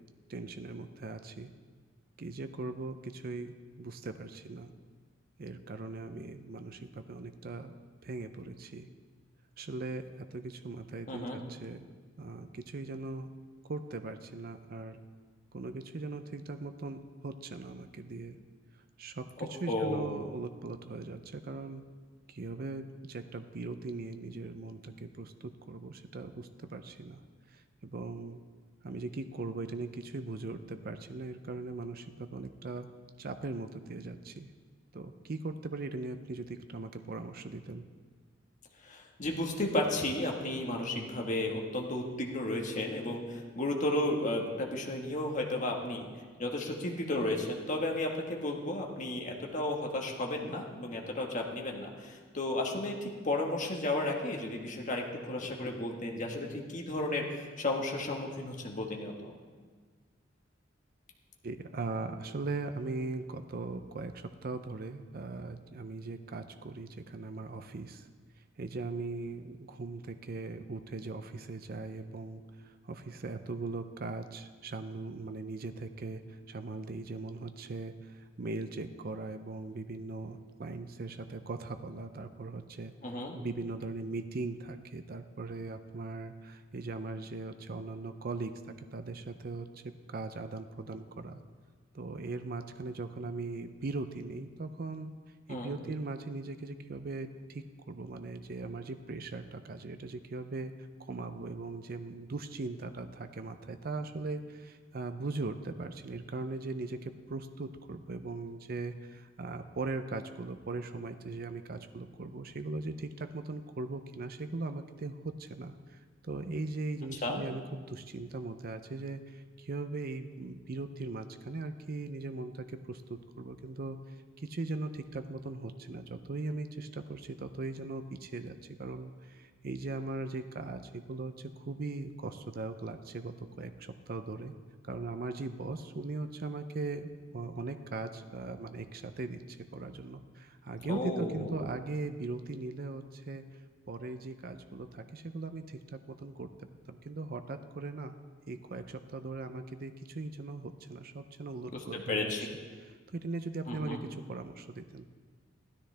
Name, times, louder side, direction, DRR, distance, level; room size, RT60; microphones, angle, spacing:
voice 1, 0.3-1.5 2.2-4.7 5.4-7.7 8.0-8.9 9.6-10.0 10.3-11.9 12.2-13.3 13.7-15.0 15.5-18.4 19.0-21.8 22.3-27.2 27.5-28.4 28.8-32.9 33.2-34.5 34.9-37.8 61.4-68.1 68.6-82.9 83.4-88.5 88.8-91.4 91.9-95.1 95.5-100.7 101.0-124.0 124.4-134.5 134.8-143.4 143.9-146.5 146.9-148.2 148.5-152.3 153.1-155.1, right 3 dB, 50° right, 8 dB, 0.5 m, -39 dB
voice 2, 11.1-11.4 19.4-20.2 38.8-59.1 83.0-83.4 95.5-95.8 117.2-117.4 140.9-141.6 151.7-152.5 153.7-154.0, left 1 dB, 40° left, 1 dB, 1.5 m, -33 dB
15.5 x 13.0 x 3.4 m, 1.5 s
head